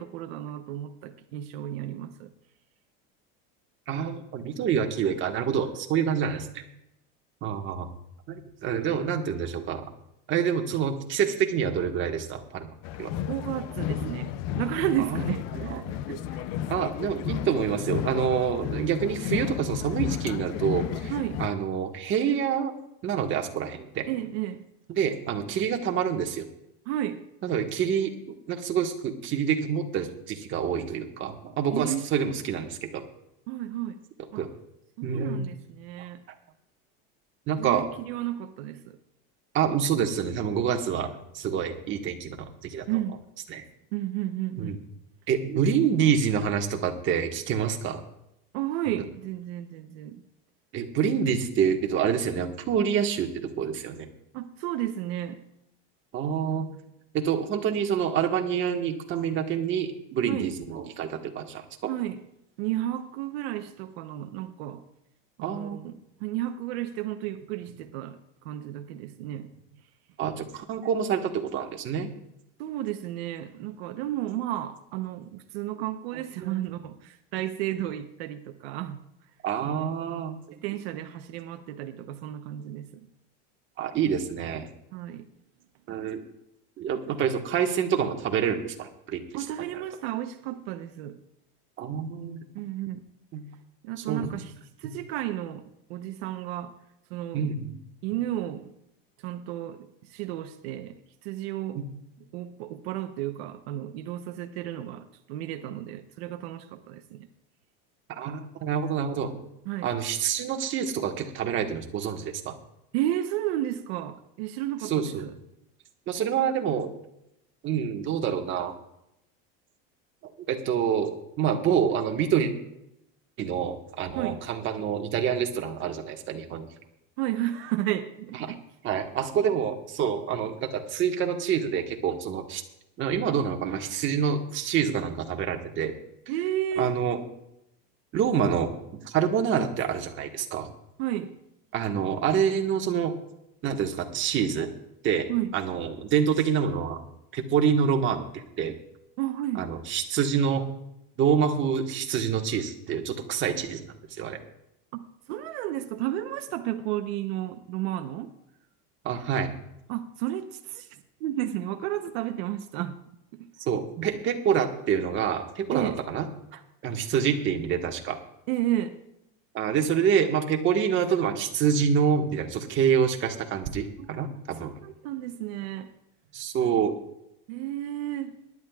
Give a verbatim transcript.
ところだなと思った印象にあります。ああ、緑が黄色いか。なるほど。そういう感じなんですね。ああ、あでも、なんて言うんでしょうか。あれ、でも、その季節的にはどれぐらいでしたパルマは。ごがつですね。だからですかね。あ、でもいいと思いますよ。あの、逆に冬とかその寒い時期になると、はい。あの、平野なので、あそこら辺っえて。え、えで、あの、霧が溜まるんですよ。え。はい。なので、霧、なんかすごい霧で曇った時期が多いというか、あ、僕はそれでも好きなんですけど、はいはい。あ、よく。うそうなんでん。すね。なん全然か、霧はなかったです。あ、そうですね。多分ごがつはすごいいい天気の時期だと思うん。いますね。うんうんうんうん。うん。え、ブリンディージの話とかって聞けますか？あ、はなんかい。全然全然。え、ブリンディージって、えっと、あれですよね。プーリア州ってところですよね。あ、そうですね。ああ。えっと、本当にそのアルバニアに行くためだけにブリンディーはい。ズに行かれたっていう感じなんですか？はい。にはくぐらいしたかな。なんか、あの、ああ。にはくぐらいして、ほんとゆっくりしてた感じだけですね。あ、じゃあ観光もされたってことなんですね。そうですね。なんか、でもまあ、あの、普通の観光ですよ。あの、大聖堂行ったりとか、あの、あ自転車で走り回ってたりとか、そんな感じです。あ。あ、いいですね。はい。うん、ややっぱりその海鮮とかも食べれるんですかね、ブリンディあ、食ッジとかになると。べれました。美味しかったです。ああ。うんうん。あとなんかそうなんですね。羊飼いのおじさんがそのうん。犬をちゃんと指導して羊を追っ追っ払うというかあの移動させてるのがちょっと見れたのでそれが楽しかったですね。ああ、なるほど、なるほど。はい。あの、羊のチーズとか結構食べられてるのご存知ですか？えー、そうなんですか。え、知らなかったです。そうそう。まあ、それはでも、うん、どうだろうな。えっと、まあ、某、あの、緑の、あの、はい。看板のイタリアンレストランがあるじゃないですか、日本に。はいはいはい。はい。あそこでも、そう、あの、なんか追加のチーズで結構、その、ひ今はどうなのかな、羊のチーズかなんか食べられてて、えあー、の、ローマのカルボナーラってあるじゃないですか。はい。あの、あれのその、なんていうんですか、チーズって、はい。あの、伝統的なものは、ペコリーノ・ロマーノって言って、あ、はい。あの、羊の、ローマ風羊のチーズっていうちょっと臭いチーズなんですよ、あれ。あ、そうなんですか。食べましたペコリーノ・ロマーノ。あ、はい。あ、それ、ちつですね。分からず食べてました。そう、ペ、ペコラっていうのが、ペコラだったえかな、あの、羊って意味で確か。え、ええ、あ、で、それで、まあ、ペコリーノだと、まあ、羊の、みたいな、ちょっと形容詞化した感じかな多分。そうだったんですね。そう。ええ、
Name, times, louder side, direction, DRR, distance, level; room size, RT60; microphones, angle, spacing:
voice 1, 0.0-2.3 13.3-16.4 21.0-21.4 24.1-24.6 26.9-27.2 31.7-32.3 33.5-34.0 34.3-34.4 35.0-36.2 37.6-39.0 42.9-43.2 43.9-44.8 48.5-50.2 54.3-55.4 60.3-60.5 61.9-62.2 62.6-64.8 65.4-68.2 68.4-69.5 72.6-79.0 80.5-83.1 84.9-85.2 89.3-91.2 92.5-93.0 93.8-94.5 94.8-96.7 97.1-97.5 98.0-98.7 99.2-101.0 101.2-101.8 102.3-107.3 109.7-109.9 112.9-115.3 124.2-124.4 127.2-128.6 136.3-136.9 141.0-141.4 145.3-145.5 149.2-149.7 154.9-155.0 155.3-158.3 159.9-163.0 163.3-163.5 165.7-166.0 168.5-169.0 174.0-175.9 177.5-178.3, right 13 dB, 80° right, 6 dB, 0.9 m, -32 dB
voice 2, 3.9-6.6 7.4-7.9 8.3-9.8 10.3-12.7 13.0-13.1 14.0-14.1 15.1-15.2 15.5-15.9 16.7-21.1 21.4-22.7 23.0-24.1 24.9-26.4 27.4-28.1 28.5-33.0 34.4-34.5 35.0-35.4 37.5-37.9 39.5-42.9 43.5-43.6 44.6-44.8 45.3-48.0 50.7-54.1 56.1-56.7 57.1-61.9 65.4-65.8 70.2-72.1 76.4-76.6 79.4-80.4 83.8-84.7 85.9-86.2 86.8-89.2 89.7-89.8 91.8-92.4 93.3-93.4 94.1-94.4 97.3-97.7 101.7-101.8 108.1-109.4 109.8-112.5 114.8-115.2 116.1-116.9 117.6-118.7 120.2-122.5 123.4-126.7 128.4-128.5 128.8-132.6 133.0-135.9 136.8-137.2 138.1-138.7 139.0-140.7 141.7-143.2 143.6-144.7 145.0-145.3 145.5-147.0 147.3-148.7 149.6-150.6 151.2-153.8 154.1-154.4 159.0-159.5 163.6-166.2 166.8-168.2 169.5-174.7 176.3-177.0, right 7 dB, 40° right, 3 dB, 1.5 m, -27 dB
sound 1, 12.8-21.5, left 11 dB, 55° left, 0.6 m, -32 dB
22.5 x 11.0 x 2.4 m, 0.82 s
supercardioid pair, 140°, 30 cm